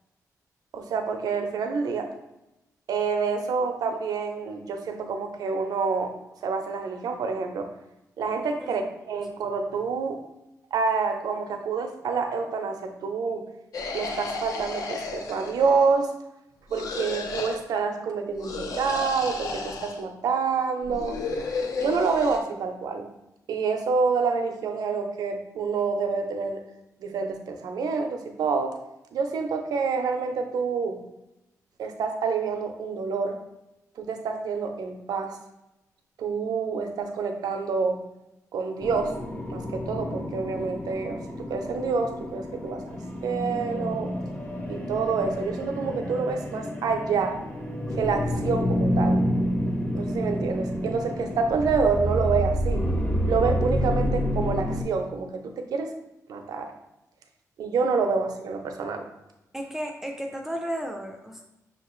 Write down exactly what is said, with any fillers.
O sea, porque al final del día, eh, de eso también yo siento como que uno se basa en la religión, por ejemplo. La gente cree que cuando tú ah, como que acudes a la eutanasia, tú le estás faltando el respeto a Dios, porque tú estás cometiendo un pecado, porque te estás matando. Yo no lo veo así tal cual. Y eso de la religión es algo que uno debe de tener diferentes pensamientos y todo. Yo siento que realmente tú estás aliviando un dolor, tú te estás yendo en paz, tú estás conectando con Dios más que todo, porque obviamente si tú crees en Dios, tú crees que tú vas al cielo y todo eso. Yo siento como que tú lo ves más allá que la acción como tal. No sé si me entiendes. Y entonces el que está a tu alrededor no lo ve así, lo ve únicamente como la acción, como que tú te quieres matar. Y yo no lo veo así en lo personal. Es que el que está a tu alrededor, o sea,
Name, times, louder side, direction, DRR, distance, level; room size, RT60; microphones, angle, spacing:
voice 1, 0.7-2.1 2.9-6.1 6.4-7.7 8.2-8.8 9.1-10.2 10.7-13.5 13.9-16.1 16.7-21.2 21.8-23.1 23.5-26.6 27.0-28.8 29.1-31.0 31.8-33.4 34.0-35.4 36.2-38.0 38.5-39.1 39.5-44.1 44.7-47.4 48.0-49.2 49.9-52.8 53.2-55.9 56.3-56.7 57.6-59.1, right 5 dB, 90° right, 5 dB, 0.6 m, -27 dB
sound 1, 13.7-16.0 16.7-17.6 18.4-20.0 20.8-22.4, left 3 dB, 65° left, 0.6 m, -33 dB
sound 2, 38.8-54.8, equal, 20° left, 0.7 m, -29 dB
voice 2, 59.5-61.4, equal, 5° right, 2 dB, 0.4 m, -33 dB
6.0 x 2.9 x 3.1 m, 0.92 s
wide cardioid pair, 125°, 6 cm